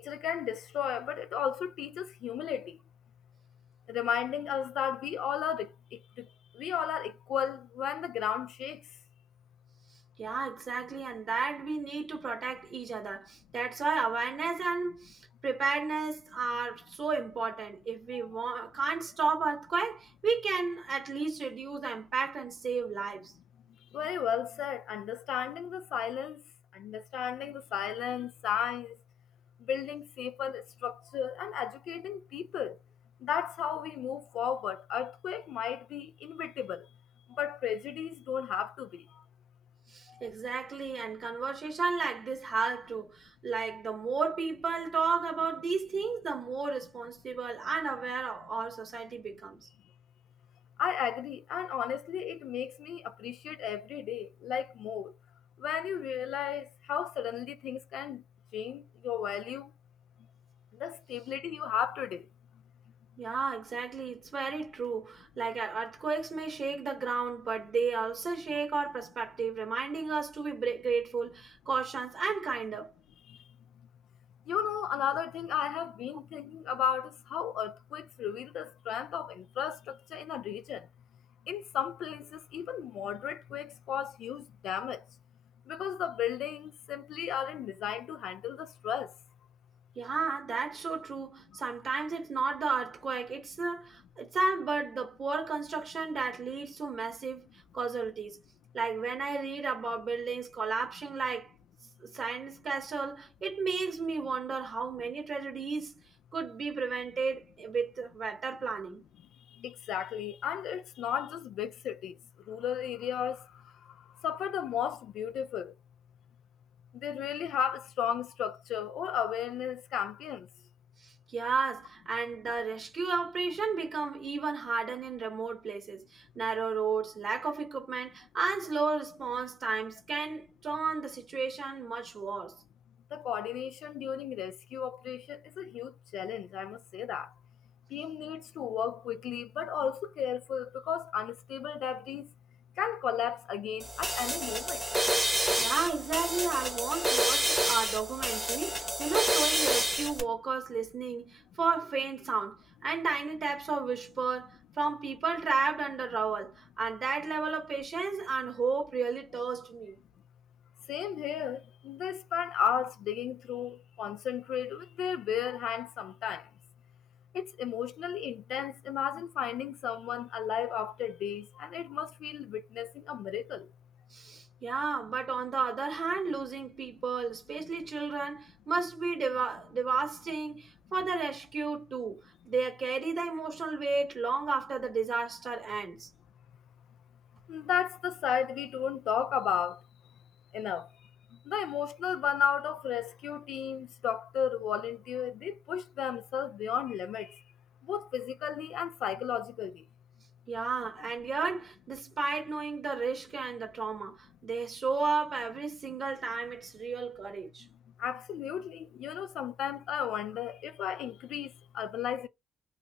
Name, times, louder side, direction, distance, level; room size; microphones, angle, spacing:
voice 1, 0.0-2.7 3.9-5.7 6.6-8.8 18.1-18.3 23.9-26.4 26.7-28.9 29.7-32.7 33.2-36.8 37.4-38.9 50.8-55.1 55.6-58.2 58.5-59.7 60.8-62.2 74.5-80.8 81.5-85.0 85.7-89.1 109.6-112.1 112.5-113.4 114.2-115.7 117.0-120.5 133.1-137.3 137.9-142.3 142.8-144.8 160.9-161.6 161.8-166.4 167.3-173.7 187.5-189.8 190.5-190.9 191.5-197.3 197.9-199.8 208.0-211.5 211.7-212.3, left 9 dB, 75° left, 0.4 m, -34 dB
voice 2, 10.2-23.3 39.9-49.7 63.2-72.9 90.0-97.5 97.7-98.4 98.7-101.5 102.0-105.9 106.3-109.0 121.0-132.6 145.6-160.0 174.1-186.1 200.5-207.6, right 4 dB, 50° right, 1.8 m, -33 dB
sound 1, 143.8-150.2, right 1 dB, 5° right, 1.0 m, -29 dB
3.1 x 2.8 x 2.9 m
cardioid pair, 90°, 0 cm